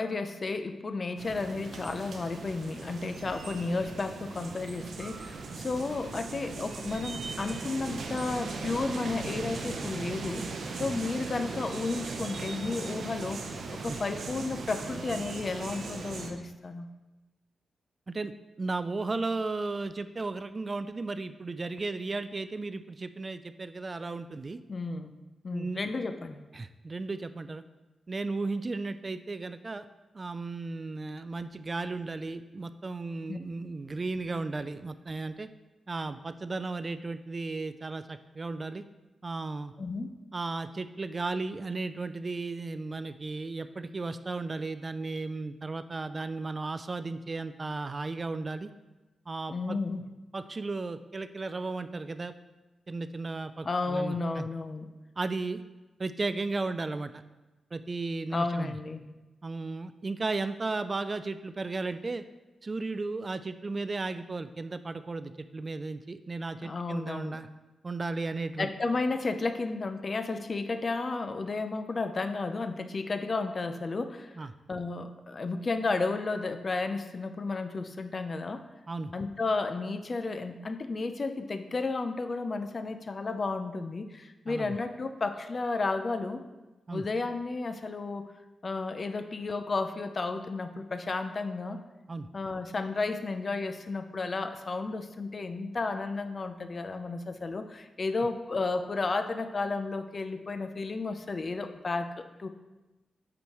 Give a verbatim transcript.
Compare చేస్తే ఇప్పుడు nature అనేది చాలా మారిపోయింది. అంటే చా కొన్ని ఇయర్స్ బ్యాక్‌తో కంపేర్ చేస్తే. సో, అంటే ఒక మనం అనుకున్నంత ప్యూర్ మన ఎయిర్ అయితే ఇప్పుడు లేదు. సో, మీరు గనుక ఊహించుకుంటే మీ ఊహలో ఒక పరిపూర్ణ ప్రకృతి అనేది ఎలా ఉంటుందో వివరిస్తారా? అంటే నా ఊహలో చెప్తే ఒక రకంగా ఉంటుంది. మరి ఇప్పుడు జరిగేది రియాలిటీ అయితే మీరిప్పుడు చెప్పినయి చెప్పారు కదా! అలా ఉంటుంది. హ్మ్. హ్మ్. హ్మ్. రెండు చెప్పండి. రెండు చెప్పమంటారా? నేను ఊహించినట్టయితే గనక ఆహ్, హ్మ్, మంచి గాలుండాలి. మొత్తం హ్మ్. హ్మ్, గ్రీన్‌గా ఉండాలి. మొత్తం అంటే ఆహ్, పచ్చదనం అనేటువంటిది చాలా చక్కగా ఉండాలి. ఆహ్, హుహు. ఆ చెట్ల గాలి అనేటువంటిది మనకి ఎప్పటికీ వస్తా ఉండాలి. దాన్ని హ్మ్, తర్వాత దాన్ని మనం ఆస్వాదించేంత హాయిగా ఉండాలి. ఆహ్, పక్ హ్మ్. పక్షులు కిలకిల రవమంటారు కదా! చిన్న చిన్న పక్షులను అవునవునవును. అది ప్రత్యేకంగా ఉండాలన్నమాట. ప్రతి నిమిషం. అవునండి. హ్మ్. ఇంకా ఎంత బాగా చెట్లు పెరగాలంటే, సూర్యుడు ఆ చెట్ల మీదే ఆగిపోవాలి. కింద పడకూడదు చెట్ల మీద నుంచి. నేను ఆ చెట్టు కింద ఉండ అవునవును. ఉండాలి అనేటువంటి దట్టమైన చెట్ల కిందుంటే అసలు చీకటా, ఉదయమా కూడా అర్థం గాదు. అంత చీకటిగా ఉంటదసలు. ఆ! ఆహ్, ముఖ్యంగా అడవుల్లో ద ప్రయాణిస్తున్నప్పుడు మనం చూస్తుంటాం గదా! అవును. అంత నేచర్ ఎన్ అంటే నేచర్‌కి దగ్గరగా ఉంటే గూడా మనసనేది చాలా బావుంటుంది. చాలా బా మీరన్నట్టు పక్షుల రాగాలు అవును. ఉదయాన్నే అసలు ఆహ్, ఏదో టీయో, కాఫీయో తాగుతున్నప్పుడు ప్రశాంతంగా అవును. ఆహ్, సన్‌రైజ్‌ని ఎంజాయ్ చేస్తున్నప్పుడు అలా సౌండొస్తుంటే ఎంత ఆనందంగా ఉంటది గదా! మనససలు. ఏదో ఆహ్, పురాతన కాలంలోకి ఎళ్ళిపోయిన ఫీలింగొస్తది. ఏదో బ్యాక్ టు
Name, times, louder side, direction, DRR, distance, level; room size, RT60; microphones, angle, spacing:
voice 1, 0.0-10.5 10.8-16.9 24.7-25.1 25.4-26.4 33.3-33.4 39.8-40.1 49.5-50.0 53.6-54.9 58.3-59.0 66.6-67.4 68.6-74.3 74.7-78.6 79.1-86.4 86.9-88.3 88.6-91.8 92.3-102.5, left 3 dB, 40° left, 8 dB, 0.6 m, -32 dB
sound 1, 1.2-16.3, right 4 dB, 70° right, 0.8 m, -38 dB
voice 2, 18.6-24.6 25.5-25.9 26.5-27.6 28.1-29.9 30.1-35.5 35.9-38.8 39.2-39.7 40.3-48.7 49.3-49.8 50.3-52.3 52.9-54.5 55.2-55.6 56.0-57.2 57.7-58.7 59.4-62.2 62.6-67.5 67.8-68.7 74.4-74.5 78.9-79.1 84.5-84.7 86.9-87.0 92.1-92.3, right 3 dB, 35° right, 12 dB, 0.3 m, -35 dB
8.6 x 6.1 x 3.0 m, 1.1 s
cardioid pair, 90°, 0 cm